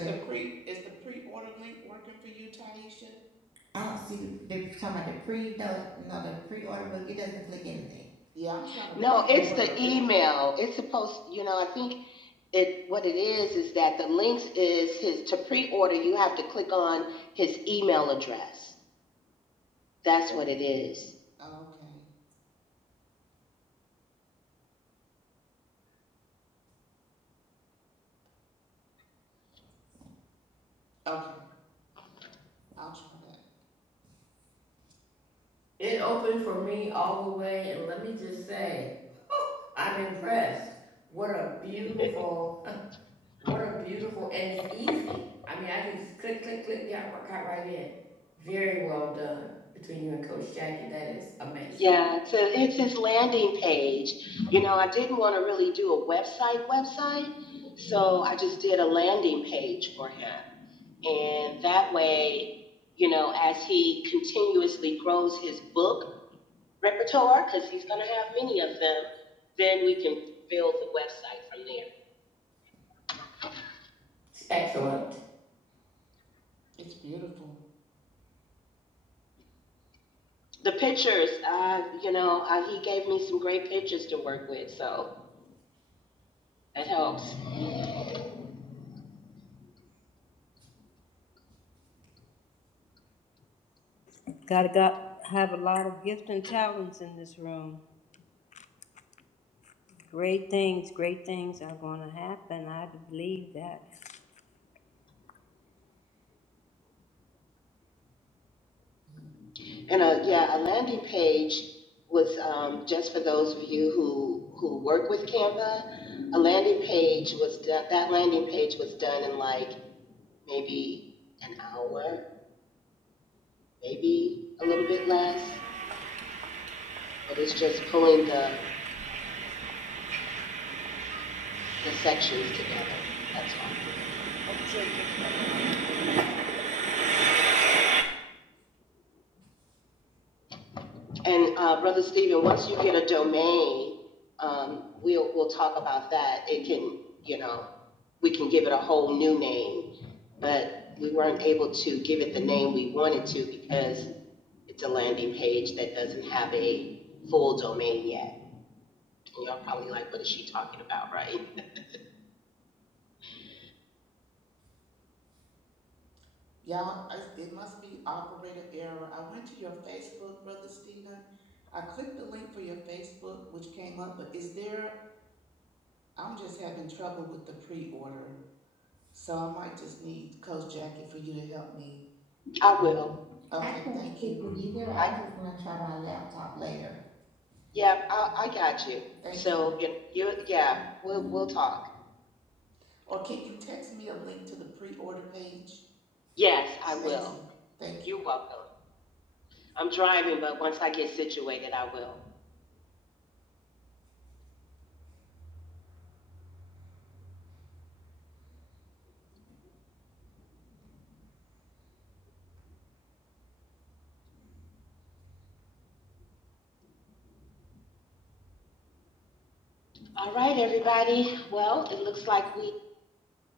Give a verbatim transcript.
The pre, is the pre-order link working for you, Taisha? I don't see, they're talking about the pre, no, no, the pre-order book, it doesn't click anything. Yeah, I'm trying to No, it's the email. It's supposed, you know, I think it, what it is, is that the links is his, to pre-order, you have to click on his email address. That's what it is. Okay. Okay. I'll try that. It opened for me all the way, and let me just say, I'm impressed. What a beautiful, what a beautiful, and it's easy. I mean, I just click, click, click, yeah, work out right in. Very well done between you and Coach Jackie. That is amazing. Yeah, so it's his landing page. You know, I didn't want to really do a website website, so I just did a landing page for him. And that way, you know, as he continuously grows his book repertoire, because he's going to have many of them, then we can build the website from there. Excellent. It's beautiful. The pictures, uh, you know, uh, he gave me some great pictures to work with, so that helps. Gotta got, have a lot of gifts and talents in this room. Great things, great things are going to happen. I believe that. And a, yeah, a landing page was um, just for those of you who who work with Canva. A landing page was done. That landing page was done in like maybe an hour, maybe a little bit less. But it's just pulling the the sections together. That's all. And uh, Brother Stephen, once you get a domain, um, we'll we'll talk about that. It can, you know, we can give it a whole new name, but we weren't able to give it the name we wanted to because it's a landing page that doesn't have a full domain yet. And y'all probably like, what is she talking about, right? Y'all, it must be operator error. I went to your Facebook, Brother Stephen. I clicked the link for your Facebook, which came up, but is there, I'm just having trouble with the pre-order. So I might just need Coach Jackie for you to help me. I will. Okay, thank you. Either. I just want to try my laptop later. Yeah, I, I got you. Thank so you, you, yeah, we'll we'll talk. Or can you text me a link to the pre-order page? Yes, I Thank will. You. Thank you. You're welcome. I'm driving, but once I get situated, I will. All right, everybody. Well, it looks like we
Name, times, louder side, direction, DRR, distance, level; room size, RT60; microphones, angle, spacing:
voice 1, 0.0-3.2 8.3-9.8 21.4-22.0 31.1-31.4 32.8-33.4 51.7-51.8 76.8-77.6 166.6-171.2 171.7-174.9 176.2-178.3 179.1-182.0 183.5-184.4 189.2-189.7 192.8-195.8 197.0-197.5 197.8-198.2, right 2 dB, 55° right, -2 dB, 2.0 m, -41 dB
voice 2, 3.7-8.1 9.3-9.5 109.1-109.2 183.6-187.0 191.2-191.3 194.5-194.6 196.8-196.9, right 1 dB, 40° right, -3 dB, 1.8 m, -37 dB
voice 3, 9.0-18.7 20.0-21.1 41.9-42.1 43.4-43.6 44.9-45.2 51.8-60.7 61.0-62.5 63.0-66.0 66.8-69.1 69.6-70.2 70.5-71.9 73.1-73.8 80.6-85.1 86.7-89.1 96.4-96.5 109.6-111.6 112.1-119.9 120.5-121.0 121.4-122.2 123.8-124.3 124.6-125.6 127.3-128.6 131.8-133.7 140.5-143.9 144.4-146.9 147.3-147.7 148.2-154.1 154.8-158.6 159.3-161.8 163.2-163.7 182.5-183.2 185.0-185.1 187.7-189.0 189.3-191.8 196.4-197.3 198.1-198.6 199.8-202.2 220.1-222.7, left 4 dB, 40° left, 8 dB, 0.5 m, -27 dB
voice 4, 35.8-38.9 39.3-39.5 39.7-40.7 41.1-42.8 43.4-45.2 45.5-47.9 48.4-49.5 49.8-51.7 74.3-75.0, equal, 15° right, -6 dB, 3.5 m, -33 dB
voice 5, 94.3-97.8 100.1-103.8, left 6 dB, 90° left, 13 dB, 0.5 m, -30 dB
Train, 124.6-138.0, right 5 dB, 85° right, 0.7 m, -31 dB
8.1 x 5.7 x 6.4 m, 0.88 s
wide cardioid pair, 175°, 12 cm